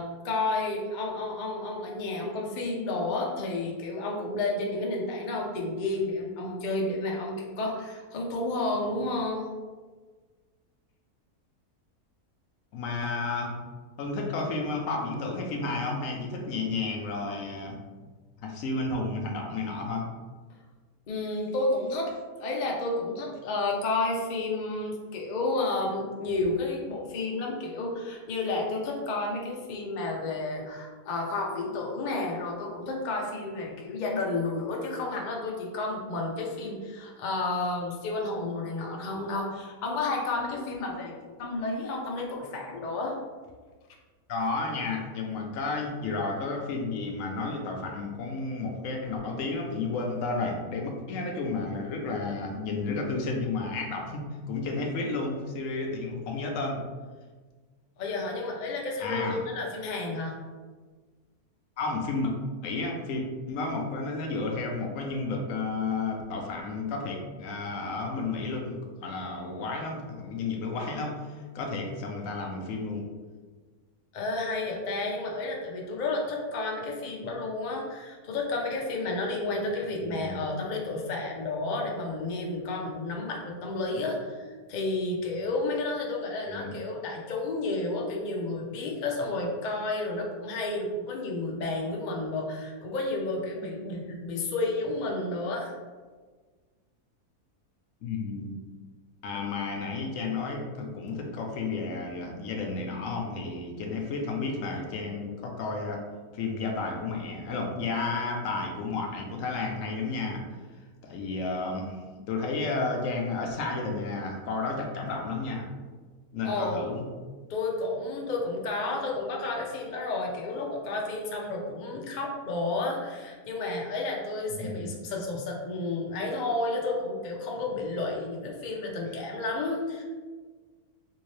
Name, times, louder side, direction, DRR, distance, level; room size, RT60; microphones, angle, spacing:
voice 1, 0.0-9.5 21.1-22.1 22.4-43.2 58.0-60.4 74.1-95.7 116.5-116.8 117.5-130.0, left 2 dB, 85° left, -1 dB, 0.4 m, -31 dB
voice 2, 12.7-13.5 14.0-17.8 18.4-20.1 44.3-56.8 59.0-59.4 61.8-62.3 62.6-73.1 80.0-80.4 86.5-86.8 98.0-98.5 99.2-106.0 106.3-110.4 111.0-115.7 116.3-117.1 124.5-124.9, left 3 dB, 65° left, 1 dB, 0.9 m, -32 dB
3.5 x 2.7 x 3.1 m, 1.4 s
omnidirectional pair, 1.6 m